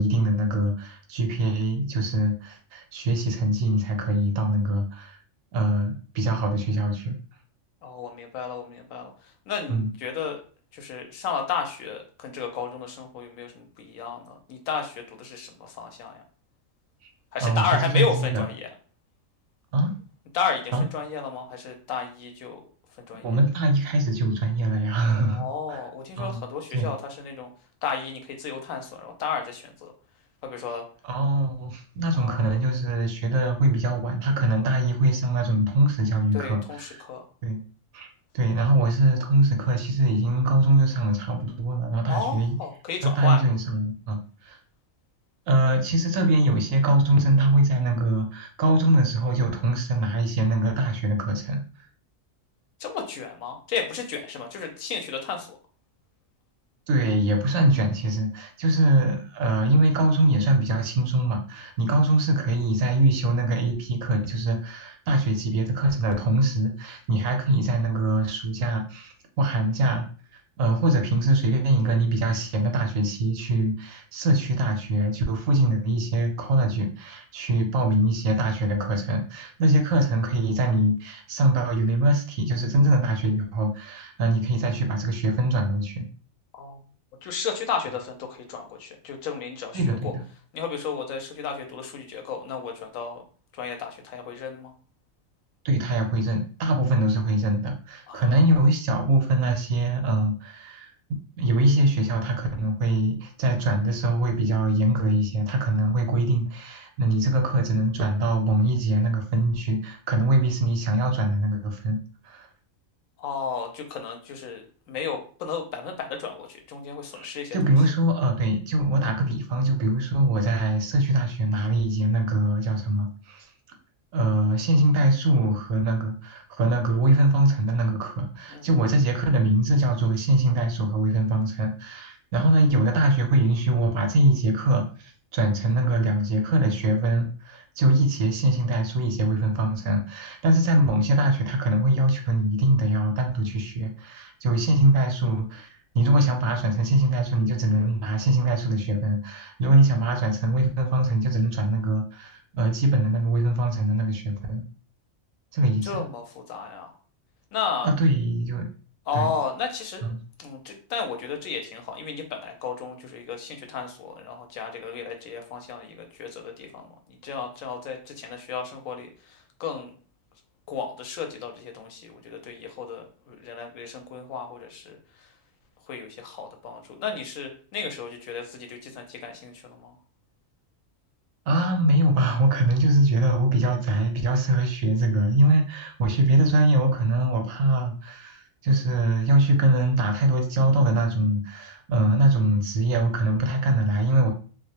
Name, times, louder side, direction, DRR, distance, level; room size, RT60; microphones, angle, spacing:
voice 1, 0.0-5.2 5.5-7.2 9.7-9.9 17.4-18.4 19.7-19.9 20.7-20.8 23.2-25.8 26.2-26.4 26.7-26.9 31.0-37.0 37.4-37.6 37.9-38.1 38.3-42.6 43.0-44.6 45.5-51.6 56.9-70.0 70.6-86.1 89.7-90.2 95.6-100.9 101.4-112.0 112.2-112.5 117.1-117.3 117.5-123.5 124.1-145.7 145.9-154.6 155.5-156.1 157.8-158.7 159.1-159.3 160.1-160.2 181.5-194.3, right 1 dB, 80° right, 4 dB, 1.0 m, -22 dB
voice 2, 7.8-10.4 10.7-16.1 17.3-18.7 20.3-22.6 23.1-23.3 25.3-27.5 27.8-29.9 30.4-30.8 32.1-32.4 36.3-37.2 42.1-43.4 52.8-55.6 86.5-86.8 87.2-90.1 90.5-93.2 93.5-94.7 98.1-98.3 113.2-117.6 128.5-128.7 155.8-156.9 157.5-157.9 159.1-160.0 160.4-169.9 170.7-175.3 175.9-180.0, left 6 dB, 75° left, 4 dB, 0.9 m, -33 dB
2.3 x 2.1 x 2.7 m, 0.41 s
omnidirectional pair, 1.4 m